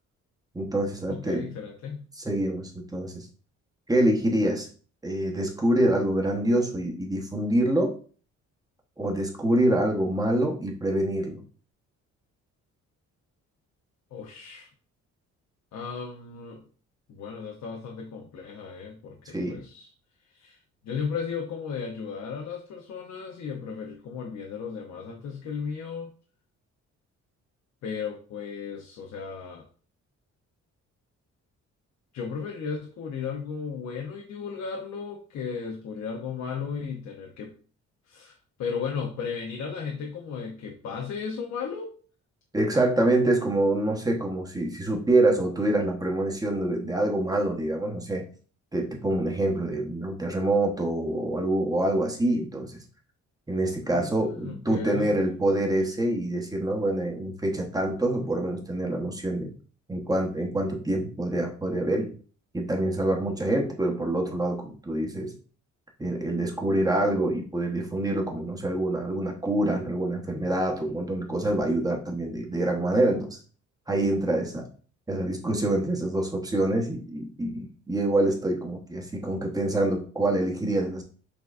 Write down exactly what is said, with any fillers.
Entonces, ah, Ok, te- diferente. seguimos. Entonces, ¿qué elegirías? Eh, ¿descubrir algo grandioso y, y difundirlo o descubrir algo malo y prevenirlo? Ush. Am, bueno, esa está bastante compleja, ¿eh? Porque Sí, pues yo siempre he sido como de ayudar a las personas y de preferir como el bien de los demás antes que el mío, pero pues, o sea, yo preferiría descubrir algo bueno y divulgarlo que descubrir algo malo y tener que, pero bueno, prevenir a la gente como de que pase eso malo. exactamente. Es como, no sé, como si, si supieras o tuvieras la premonición de, de algo malo, digamos, no sé, te, te pongo un ejemplo de un terremoto o algo, o algo así. Entonces, en este caso, Mm, ok. tú tener el poder ese y decir, no, bueno, en fecha tanto, o por lo menos tener la noción de en cuánto, en cuánto tiempo podría, podría haber y también salvar mucha gente, pero por el otro lado, como tú dices, el, el descubrir algo y poder difundirlo como, no sé, alguna, alguna cura, alguna enfermedad o un montón de cosas va a ayudar también de, de gran manera. Entonces, ahí entra esa, esa discusión entre esas dos opciones y, y, y, y igual estoy como que así, como que pensando cuál elegiría de las.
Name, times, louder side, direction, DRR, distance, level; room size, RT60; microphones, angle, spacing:
voice 1, 0.5-1.5 2.2-3.3 3.9-4.7 5.0-8.0 9.0-11.4 19.3-19.6 42.5-48.2 48.7-52.8 53.5-59.5 59.9-62.1 62.5-65.3 66.0-73.4 73.9-74.7 75.1-81.0, right 1 dB, 10° right, 1 dB, 0.9 m, -26 dB
voice 2, 1.1-2.1 14.1-14.7 15.7-16.6 17.1-19.9 20.3-20.6 20.8-26.1 27.8-29.7 32.1-37.5 38.1-42.0 53.8-55.2, left 6 dB, 65° left, 2 dB, 0.7 m, -35 dB
6.1 x 2.2 x 2.4 m, 0.40 s
cardioid pair, 90°, 30 cm